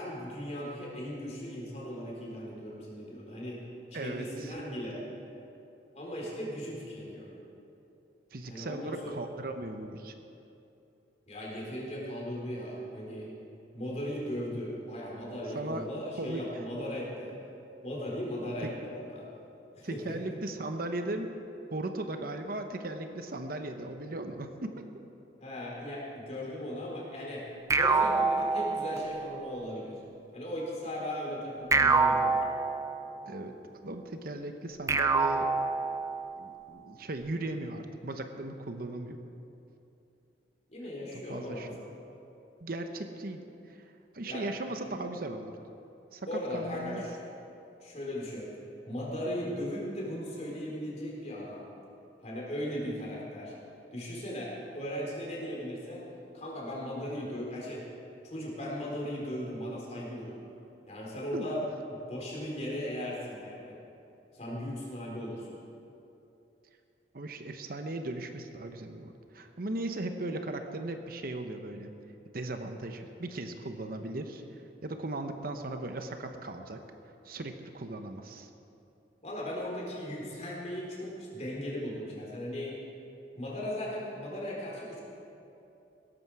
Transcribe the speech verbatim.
Bu dünyanın en güçlü insan olarak ilan ediyorum seni diyordu. Hani kendisinden evet. bile ama işte gücü tükeniyor. Fiziksel yani olarak kaldıramıyor bu güç. Ya yeterince kaldırdı ya. Hani Madara'yı dövdü. Sana şey yaptı. Madara etti. Madara'yı Madara etti. Tekerlekli sandalyede Boruto'da galiba tekerlekli sandalyede o biliyor musun? He yani gördüm onu ama yani tek güzel şey forma olabilir. Hani o ikisi hala öyle takılıyor. Evet adam tekerlekli sandalyeye şey yürüyemiyor artık. Bacaklarını kullanamıyor. Yine yaşıyor. Fazla şey. Gerçek değil. İşte yani, yaşamasa daha güzel olurdu. Sakat kalmamış. Şöyle düşün. Madara'yı dövüp de bunu söyleyebilecek bir adam. Hani öyle bir karakter. Düşünsene öğrencine ne diyebilirse kanka ben Madara'yı dövdüm. Şey, çocuk ben Madara'yı dövdüm bana saygı duy. Yani sen orada başını yere eğersin. Sen büyük sahibi olursun. Ama işte efsaneye dönüşmesi daha güzel olurdu. Ama neyse hep böyle karakterin hep bir şey oluyor böyle. Dezavantajı. Bir kez kullanabilir ya da kullandıktan sonra böyle sakat kalacak. Sürekli kullanamaz. Valla ben oradaki yükselmeyi çok dengeli buldum şahsen. Hani Madara zaten Madara'ya karşı çok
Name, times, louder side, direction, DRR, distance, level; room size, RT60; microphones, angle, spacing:
voice 1, 0.0-3.6 3.9-5.0 5.9-7.3 8.5-9.1 11.3-13.3 13.7-17.4 17.8-19.3 19.8-20.2 25.4-27.4 27.8-30.0 30.3-32.4 40.7-41.9 44.3-44.8 46.3-47.2 47.8-48.5 48.8-51.6 52.2-53.5 53.9-56.1 56.3-57.8 58.2-60.4 60.9-63.7 64.3-65.6 79.2-82.8 83.4-85.0, equal, 40° left, -4 dB, 4.0 m, -37 dB
voice 2, 3.9-4.5 8.3-10.1 15.5-15.9 16.2-16.6 18.6-18.7 19.8-21.3 21.7-24.8 33.3-33.5 33.8-35.5 36.4-39.2 41.3-41.8 42.6-43.4 43.7-45.5 46.1-47.0 61.3-61.4 67.1-71.9 72.3-76.8 77.2-78.5, right 2 dB, 55° right, 6 dB, 0.9 m, -37 dB
sound 1, 27.7-29.3 31.7-33.3 34.9-36.4, right 4 dB, 15° right, 0.4 m, -26 dB
17.5 x 13.5 x 4.8 m, 2.8 s
head